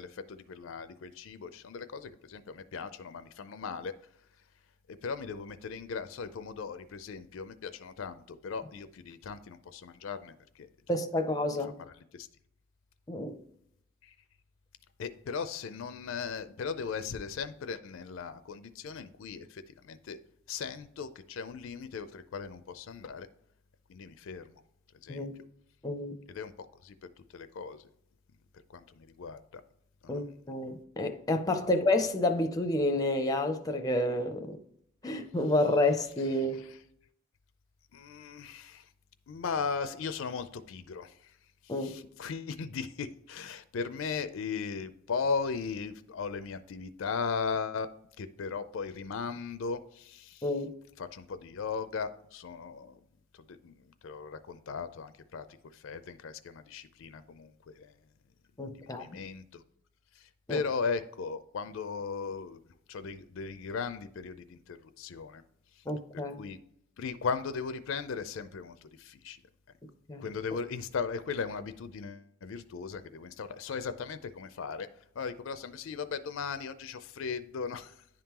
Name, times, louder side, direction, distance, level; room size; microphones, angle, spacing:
voice 1, 0.0-3.9 4.9-10.7 11.7-11.9 12.2-12.3 14.0-14.1 15.0-20.2 20.5-23.3 23.9-24.5 25.0-25.3 26.3-26.9 27.3-27.9 28.7-29.6 30.0-30.3 37.9-38.9 39.3-41.3 41.6-47.9 48.2-50.5 51.0-53.0 53.3-53.8 54.0-55.4 55.7-57.9 58.8-59.6 60.2-60.3 60.5-62.6 62.9-65.4 66.1-66.6 67.0-69.4 70.2-74.9 75.2-77.9, left 5 dB, 70° left, 0.4 m, -37 dB
voice 2, 10.9-11.7 13.1-13.4 25.1-25.4 25.8-26.1 30.1-34.6 35.0-36.6 41.7-42.0 50.4-50.7 58.6-59.2 60.5-60.6 65.9-66.4 70.1-70.2, left 1 dB, 20° left, 0.5 m, -29 dB
10.5 x 3.7 x 2.9 m
head